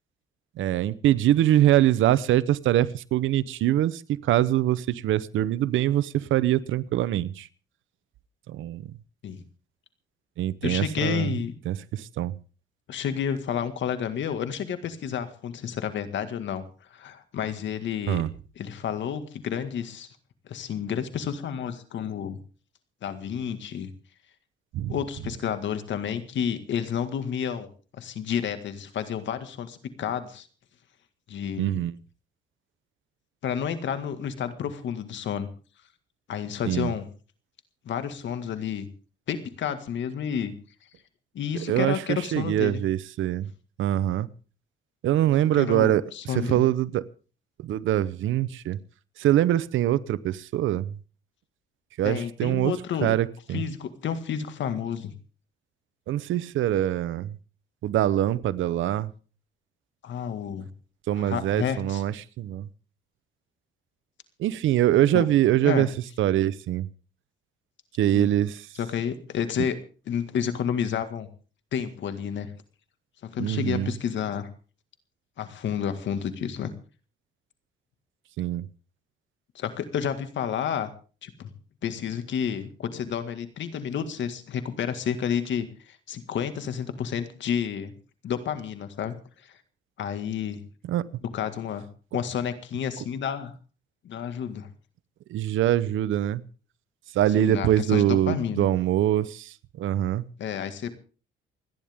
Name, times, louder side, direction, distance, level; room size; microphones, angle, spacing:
voice 1, 0.6-7.5 8.5-8.9 10.4-11.3 11.7-12.3 18.1-18.3 24.7-25.0 31.6-32.0 36.7-36.9 41.7-43.5 43.8-44.3 45.0-46.0 46.3-47.0 47.6-48.8 49.2-50.9 52.0-52.7 53.0-53.6 56.1-57.4 57.8-59.1 61.1-62.7 64.4-65.9 66.2-66.9 68.0-68.7 73.4-73.9 78.4-78.6 90.8-91.0 95.3-96.4 97.1-100.2, right 12 dB, 80° right, 0.8 m, -24 dB
voice 2, 10.6-11.5 12.9-16.6 16.9-18.2 18.6-20.1 20.5-22.4 23.0-23.9 24.9-30.5 31.3-31.8 33.4-35.5 36.3-37.1 37.9-38.9 39.3-40.5 41.3-42.8 45.6-46.6 52.0-53.1 53.5-55.1 60.0-60.7 61.1-62.0 65.1-65.3 65.6-65.9 68.1-68.3 68.8-69.8 70.1-71.3 71.7-72.5 73.2-74.5 75.4-76.7 79.6-80.9 81.2-81.5 81.8-87.9 88.2-89.2 89.4-89.5 90.0-90.6 91.3-91.9 92.1-93.5 94.0-94.7 97.4-98.7 100.4-100.9, left 8 dB, 70° left, 1.9 m, -30 dB
28.5 x 10.5 x 3.6 m
cardioid pair, 90°, 20 cm